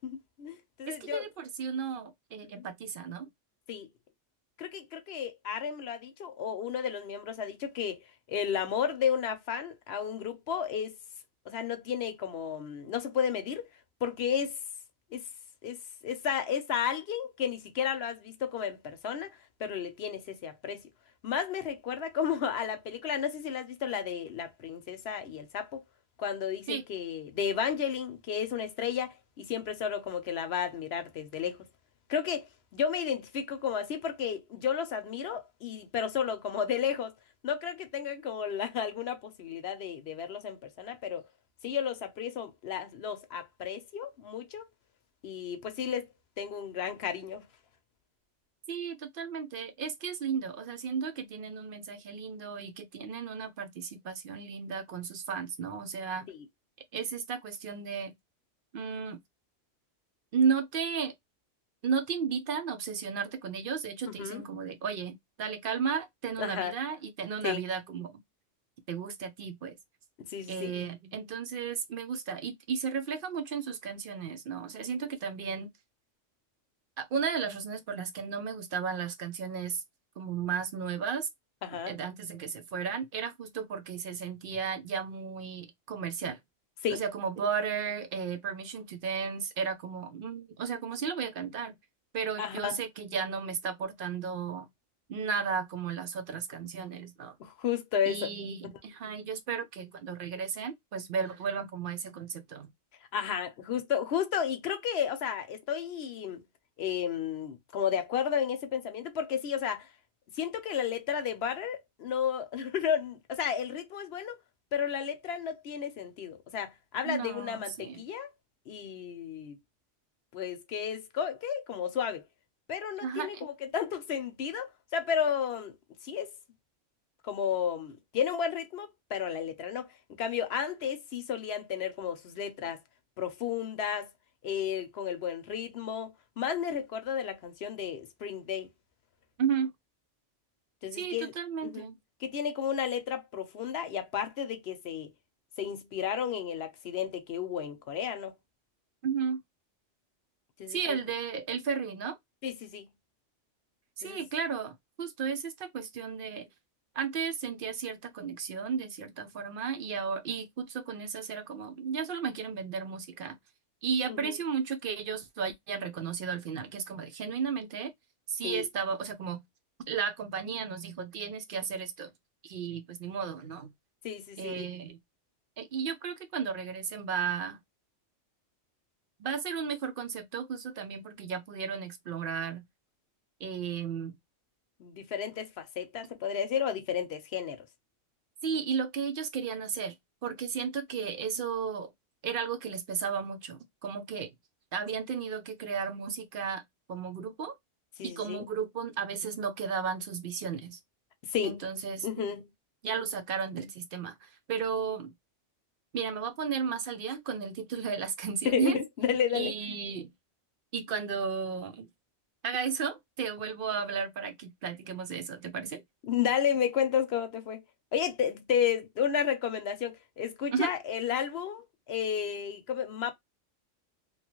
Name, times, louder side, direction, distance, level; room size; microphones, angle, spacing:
voice 1, 0.0-1.3 2.4-2.6 3.7-3.9 4.6-8.0 8.3-10.9 11.5-13.6 14.0-14.6 15.1-15.2 15.6-15.8 16.0-19.3 19.6-20.8 21.2-25.8 26.2-31.6 32.1-37.1 37.4-41.2 41.6-44.7 45.2-46.0 46.4-47.5 56.3-56.4 64.1-64.4 66.4-66.7 67.4-67.6 70.3-70.7 81.6-82.0 86.8-87.0 92.4-92.8 97.4-98.3 103.1-106.4 106.8-109.9 110.4-114.4 114.7-118.3 118.7-119.6 120.3-122.2 122.7-125.7 126.0-126.3 127.2-129.9 130.2-132.8 133.2-134.1 134.4-138.7 140.8-141.3 141.6-141.8 142.2-145.1 145.6-148.3 150.6-151.0 152.4-152.9 154.0-154.3 164.1-164.3 168.4-168.7 174.0-174.6 184.8-187.6 198.0-198.4 201.3-201.6 202.0-202.5 208.4-209.5 216.1-217.6 217.9-223.1, left 8 dB, 65° left, 0.8 m, -32 dB
voice 2, 0.9-3.3 26.7-26.8 48.7-56.3 56.9-58.1 58.7-59.2 60.3-61.1 61.8-68.2 68.9-69.8 70.5-75.7 77.0-79.8 80.2-81.3 81.9-86.4 86.9-91.7 92.1-94.7 95.1-97.3 98.1-102.7 117.0-118.1 123.0-123.4 139.4-139.7 140.9-142.0 149.0-149.4 150.7-152.2 154.0-156.5 157.0-163.4 163.8-167.9 168.3-169.4 169.9-172.1 172.4-173.7 174.4-175.0 175.6-177.6 179.2-182.6 183.4-184.2 188.4-189.9 190.2-191.9 192.2-194.3 194.7-196.6 196.9-197.6 198.0-200.8 201.4-202.3 202.8-205.1 205.9-208.8 209.3-210.1 210.7-211.9 212.4-215.8 220.5-220.7, right 6 dB, 60° right, 0.6 m, -34 dB
2.9 x 2.3 x 2.9 m
omnidirectional pair, 1.2 m